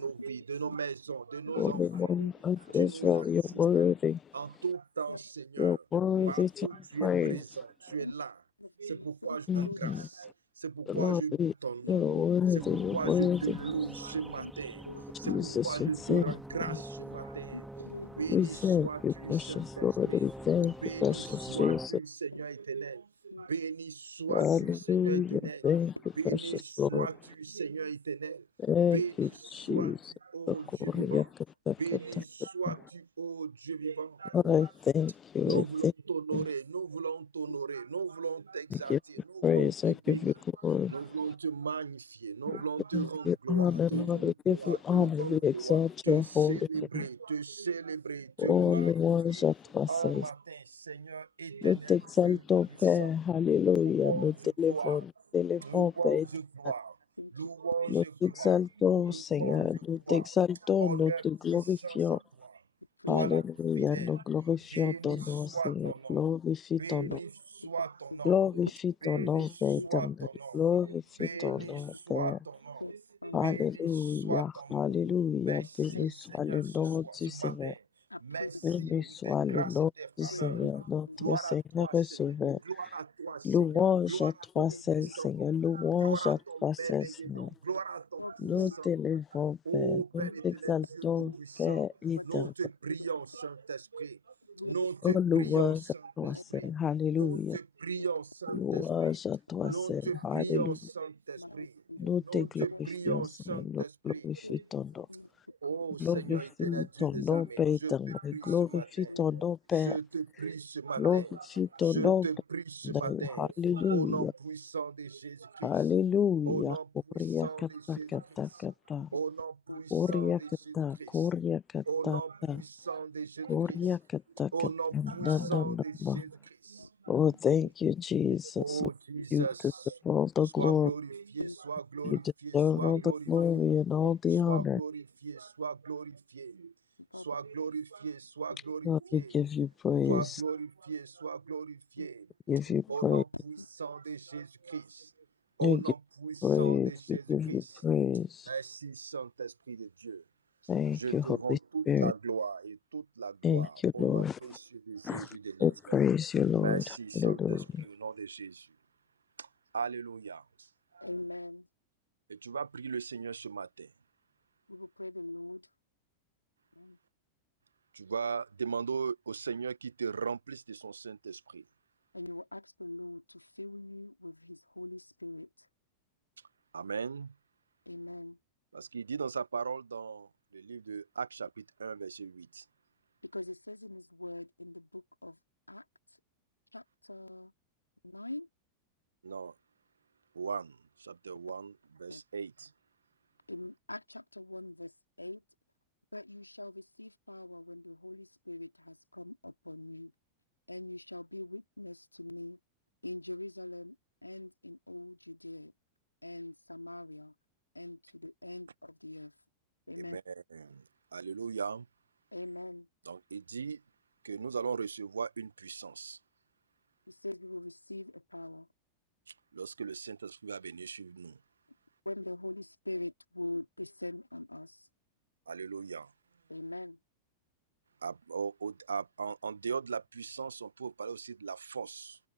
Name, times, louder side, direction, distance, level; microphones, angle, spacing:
voice 1, 0.0-2.1 2.7-3.2 3.5-3.8 4.3-5.8 6.2-8.3 8.8-12.0 12.5-14.8 15.2-17.9 18.2-20.2 20.8-25.8 26.2-28.5 28.9-29.1 29.4-31.3 31.8-34.6 35.4-40.3 40.9-48.9 49.3-49.4 49.9-52.4 52.8-53.1 54.0-55.0 55.6-57.0 57.3-58.6 59.1-60.3 60.8-62.6 63.1-63.4 63.8-64.2 64.7-66.2 66.8-67.3 67.6-68.4 69.0-73.0 73.4-75.1 75.4-76.1 76.5-77.8 78.2-80.6 81.2-82.2 82.6-84.3 85.1-85.3 85.7-88.9 89.7-91.9 92.2-96.7 97.1-99.2 99.6-101.7 102.2-104.6 105.6-109.4 109.7-111.5 111.7-115.9 116.5-118.7 119.1-121.3 121.9-123.9 124.5-127.1 128.6-130.0 130.6-133.7 134.0-136.7 137.2-139.3 140.1-142.3 142.9-145.3 145.6-147.8 148.5-150.2 150.9-156.0 156.6-158.8 159.4-159.5 159.7-161.1 162.3-163.9 167.9-171.7 176.7-177.3 178.7-182.6 189.2-189.5 190.3-192.7 210.0-210.9 211.1-211.9 213.1-213.8 214.2-216.2 219.5-221.4 225.5-226.1 228.0-232.2, right 6 dB, 75° right, 1.7 m, -38 dB
voice 2, 1.6-4.2 5.6-6.7 7.0-7.4 9.5-10.0 10.9-11.5 11.9-13.6 15.2-16.2 18.3-20.7 21.0-21.9 24.3-25.9 26.8-27.1 28.6-29.3 29.5-30.0 30.5-30.6 30.9-31.2 31.7-31.8 32.7-32.8 34.3-35.9 38.9-39.0 39.4-40.3 40.6-40.9 42.9-46.6 46.9-47.0 48.4-50.2 51.6-55.0 55.3-56.2 57.9-62.2 63.1-67.2 68.2-70.1 70.5-72.4 73.3-76.1 76.4-77.7 78.6-79.9 80.2-82.6 83.4-87.5 88.4-91.3 91.6-92.5 95.0-95.8 96.2-97.6 98.5-100.7 102.0-102.7 103.1-103.2 103.5-105.1 106.0-109.9 111.0-111.2 111.6-112.3 112.8-114.3 115.6-116.8 117.2-119.1 119.9-120.4 120.7-122.2 122.5-122.6 123.5-124.5 124.9-126.2 127.1-128.9 129.3-129.5 130.0-130.9 132.0-132.2 132.5-133.0 133.3-134.8 138.8-140.3 142.5-143.2 145.6-145.8 146.4-148.5 150.7-151.6 151.9-152.1 153.4-154.4 155.0-155.3 155.6-156.8 157.2-157.6, left 8 dB, 25° left, 0.8 m, -29 dB
voice 3, 8.6-9.8 11.8-12.2 14.4-14.5 14.8-15.8 16.2-16.3 16.7-16.8 17.5-18.6 19.2-19.4 20.6-20.7 22.3-22.4 23.3-23.5 37.5-37.6 57.2-57.5 59.0-59.1 60.1-60.2 63.0-63.3 63.8-63.9 67.1-67.2 67.6-67.7 68.1-68.2 69.8-69.9 71.3-71.4 72.8-73.0 73.2-73.6 75.9-76.1 78.1-78.6 80.3-80.7 81.1-81.2 82.4-82.5 83.3-83.4 84.5-85.1 88.2-88.8 89.8-89.9 90.3-90.4 92.2-92.3 92.9-93.0 94.5-94.9 96.3-96.7 97.9-98.0 98.5-98.6 99.6-99.8 100.4-100.5 101.4-102.0 102.7-103.0 104.1-104.7 105.1-105.3 105.7-105.9 106.7-106.8 109.1-109.2 109.8-110.0 119.1-119.2 119.7-119.8 126.8-127.2 128.7-128.8 129.2-129.3 131.4-131.6 137.0-137.3 142.0-142.1 142.5-142.6 142.9-143.0 143.6-143.7 161.0-161.7 164.7-165.7 166.8-167.0 172.1-175.7 177.9-178.4 183.2-185.4 185.7-185.8 186.7-187.5 188.0-188.5 192.1-192.2 193.5-194.9 195.2-195.4 196.1-200.1 200.7-202.6 203.0-204.0 204.2-205.7 206.2-207.3 207.7-209.3 209.9-210.2 212.3-212.9 217.1-218.7 222.0-224.9 226.5-227.0, left 1 dB, 85° left, 2.8 m, -42 dB
sound 1, 12.6-21.9, right 1 dB, 5° right, 2.6 m, -44 dB
figure-of-eight pair, 90°, 0 cm